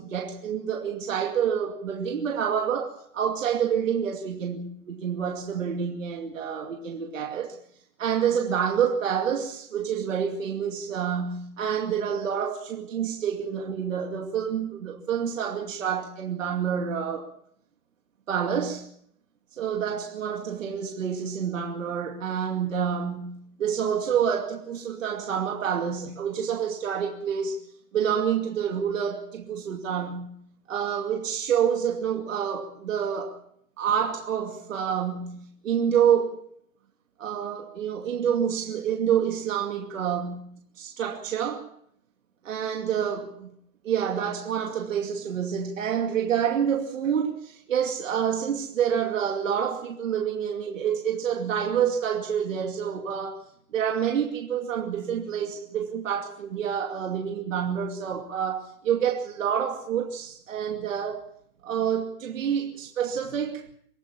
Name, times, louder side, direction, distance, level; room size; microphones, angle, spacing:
voice 1, 0.0-7.6 8.0-17.3 18.3-18.9 19.6-27.6 27.9-30.3 30.7-33.4 33.8-36.4 37.2-40.5 40.8-41.7 42.4-43.5 43.8-53.4 53.7-61.2 61.6-63.7, right 8 dB, 55° right, 2.6 m, -28 dB
24.5 x 17.0 x 7.2 m
hypercardioid pair, 170°, 45 cm